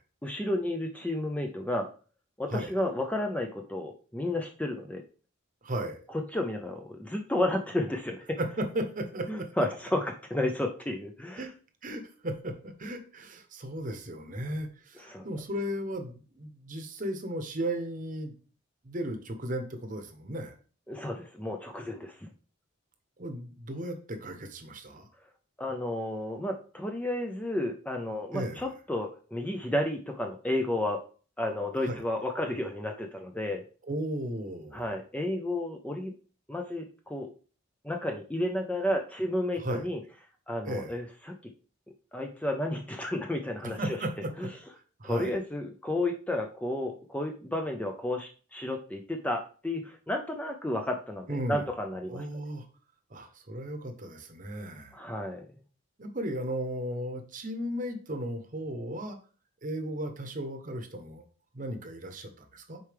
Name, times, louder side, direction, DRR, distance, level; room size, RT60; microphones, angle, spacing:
voice 1, 0.2-1.9 2.4-5.0 6.3-8.4 9.3-11.5 15.0-15.2 20.9-22.2 25.6-31.0 31.4-33.6 34.7-36.1 36.5-37.3 37.8-40.0 40.5-41.3 42.1-44.0 44.4-44.5 45.0-52.3 54.9-55.5, left 1 dB, 5° left, 3 dB, 0.5 m, -32 dB
voice 2, 5.6-6.0 8.4-9.5 11.4-11.5 11.8-18.3 18.8-20.5 23.2-25.1 28.3-28.6 31.8-32.0 33.9-34.9 39.6-39.8 40.6-40.9 43.6-44.5 45.0-45.3 51.3-51.6 52.1-52.7 53.1-55.0 56.0-59.2 59.6-61.2 61.5-62.8, right 1 dB, 40° right, 7 dB, 0.9 m, -35 dB
6.6 x 4.5 x 3.4 m, 0.39 s
head